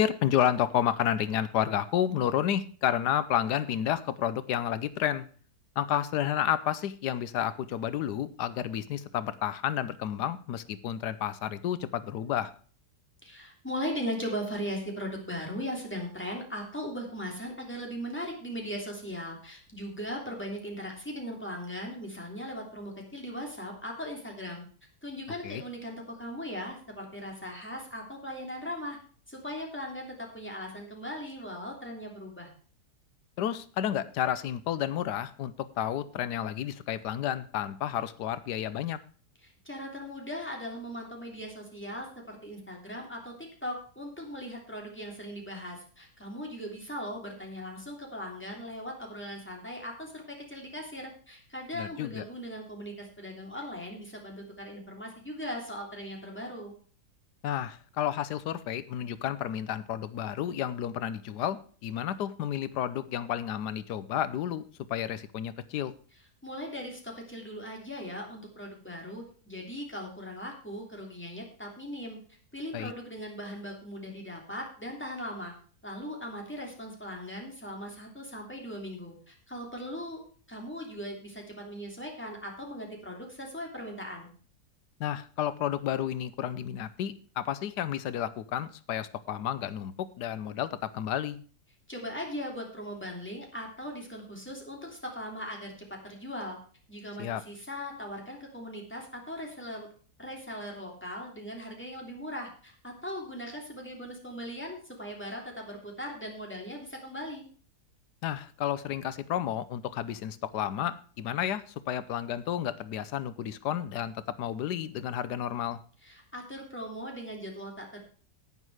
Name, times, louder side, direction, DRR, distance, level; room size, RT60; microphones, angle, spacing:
voice 1, 0.0-5.3 5.8-12.5 25.4-25.6 33.4-39.0 51.7-52.2 57.4-64.6 64.9-65.9 72.7-72.9 85.0-91.4 97.2-97.4 108.2-115.8, left 10 dB, 90° left, 15 dB, 1.3 m, -31 dB
voice 2, 13.2-24.6 25.0-29.0 29.3-32.5 39.4-56.7 66.4-72.2 72.5-75.5 75.8-84.3 91.9-96.6 96.9-99.9 100.2-107.4 116.0-118.0, equal, 5° left, 0 dB, 3.1 m, -39 dB
10.5 x 9.5 x 4.8 m, 0.42 s
omnidirectional pair, 1.7 m